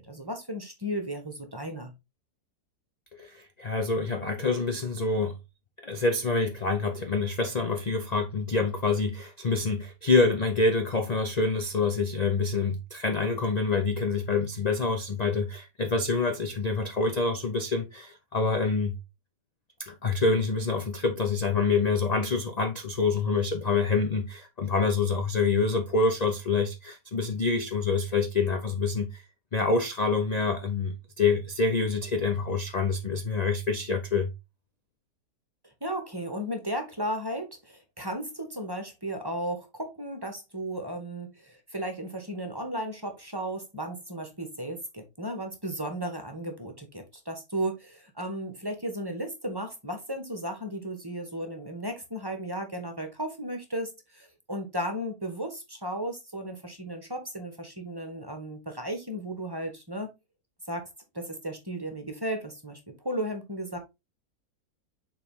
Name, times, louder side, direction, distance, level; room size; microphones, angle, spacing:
voice 1, 0.0-1.9 35.8-60.1 60.7-60.9 61.1-63.8, right 1 dB, 15° right, 1.2 m, -35 dB
voice 2, 3.2-5.4 5.8-19.0 19.8-29.2 29.5-34.3, left 4 dB, 45° left, 0.5 m, -26 dB
6.9 x 4.1 x 3.6 m
omnidirectional pair, 1.8 m